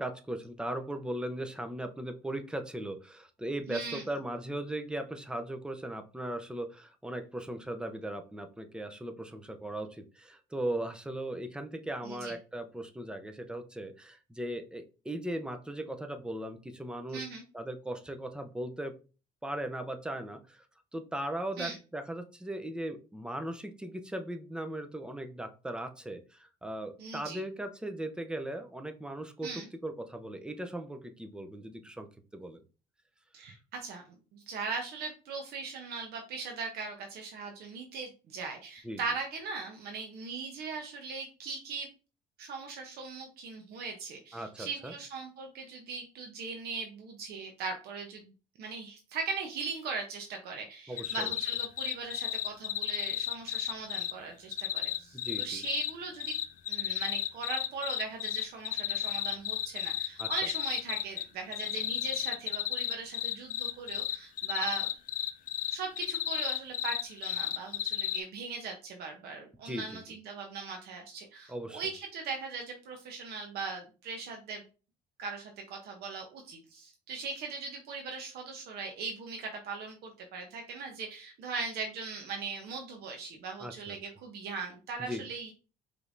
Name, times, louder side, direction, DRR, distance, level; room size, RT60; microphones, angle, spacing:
voice 1, 0.0-17.3 17.5-19.0 19.4-20.6 20.9-29.5 29.8-32.1 32.3-32.6 38.8-39.0 44.3-44.9 50.9-51.3 55.2-55.6 60.2-60.3 69.6-70.0 71.5-71.8 83.6-84.0 85.0-85.2, right 1 dB, 5° right, 7 dB, 0.5 m, -38 dB
voice 2, 3.7-4.0 12.0-12.3 17.1-17.4 21.6-21.8 27.0-27.4 29.4-29.7 33.3-41.9 42.4-48.3 48.6-56.3 56.7-64.9 65.7-74.6 75.2-85.5, right 4 dB, 70° right, 3 dB, 0.8 m, -39 dB
sound 1, 51.0-54.1 54.5-55.9 56.2-61.2 61.5-68.2, left 12 dB, 55° left, 0.4 m, -32 dB
5.0 x 3.2 x 2.6 m, 0.34 s
cardioid pair, 110°, 17 cm